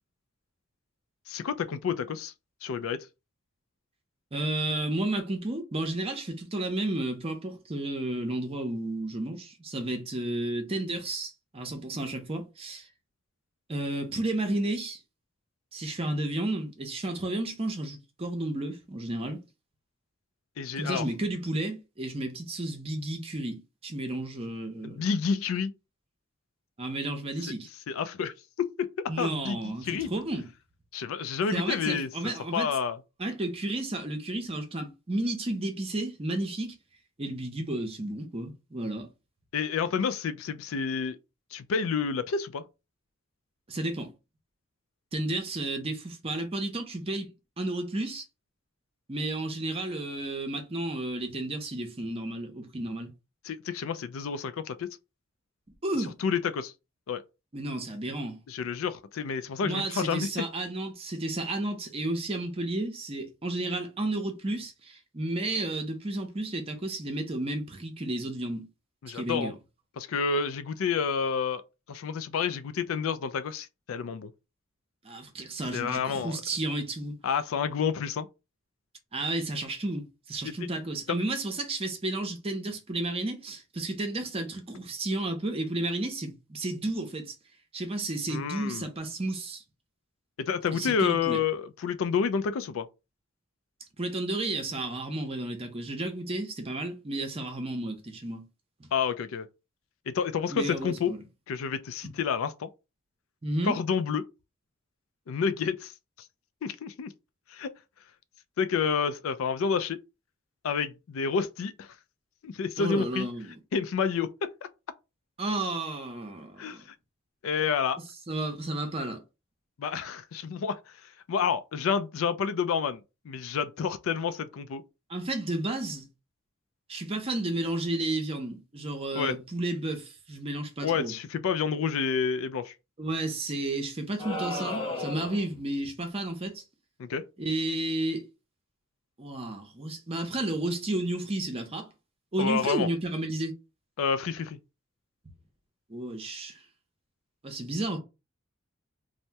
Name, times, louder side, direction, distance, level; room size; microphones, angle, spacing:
voice 1, 1.3-2.3 2.6-3.1 20.6-21.1 24.8-25.7 27.9-30.1 30.9-33.0 39.5-41.2 41.5-42.6 53.5-54.9 56.2-56.7 57.1-57.2 58.5-60.5 69.0-69.5 70.0-71.6 71.9-74.3 75.7-76.4 77.2-78.3 80.4-80.7 81.1-81.2 88.3-88.9 90.4-92.9 98.9-99.5 100.1-101.1 101.5-102.7 103.6-104.2 105.3-105.9 106.6-107.1 107.5-107.7 108.6-110.0 110.6-111.9 112.4-113.3 113.7-114.5 116.6-116.8 117.4-118.0 119.8-120.8 121.3-124.8 129.2-129.4 130.8-132.7 137.0-137.2 142.4-142.9 144.0-144.6, left 6 dB, 85° left, 0.4 m, -29 dB
voice 2, 4.3-12.9 13.7-15.0 15.7-19.4 20.8-25.0 26.8-27.7 29.1-30.5 31.5-32.7 33.2-36.7 37.2-39.1 43.7-44.1 45.1-47.3 47.6-48.2 49.1-53.1 55.8-56.1 57.5-58.4 59.6-68.7 69.1-69.5 75.0-77.1 79.1-87.3 87.7-89.6 90.7-91.4 94.0-98.5 98.8-98.9 100.5-101.2 102.0-102.1 103.4-103.8 112.8-113.6 115.4-116.8 118.3-119.2 125.1-126.1 126.9-131.1 133.0-136.6 137.4-138.3 139.2-141.9 142.3-143.5 145.9-146.6 147.4-148.0, right 2 dB, 30° right, 0.6 m, -32 dB
sound 1, 134.2-135.6, left 2 dB, 25° left, 0.7 m, -34 dB
2.8 x 2.1 x 3.3 m
head